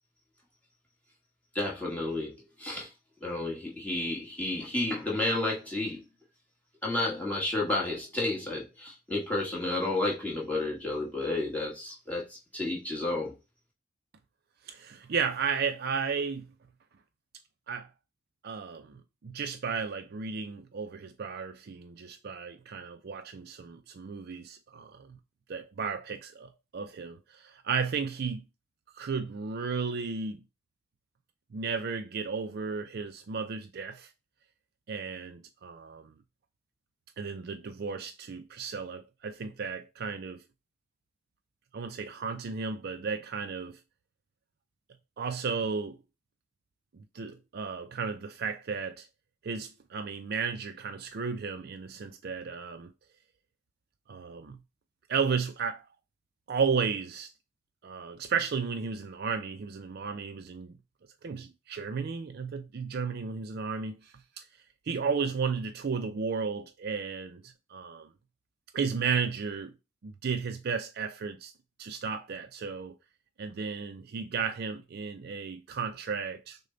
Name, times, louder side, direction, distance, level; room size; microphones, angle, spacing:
voice 1, 1.5-2.9 3.2-6.0 6.8-13.3, left 2 dB, 5° left, 1.4 m, -31 dB
voice 2, 14.6-16.5 17.7-17.9 18.4-25.2 25.5-28.5 28.9-30.4 31.5-34.1 34.9-36.1 37.2-40.4 41.7-43.8 45.2-46.0 46.9-49.1 49.4-52.9 54.1-54.6 55.1-55.8 56.5-57.3 57.8-60.8 61.2-64.4 64.9-68.1 68.7-69.7 70.0-71.5 71.8-73.0 73.4-76.6, right 5 dB, 50° right, 0.4 m, -34 dB
6.5 x 2.2 x 3.8 m
head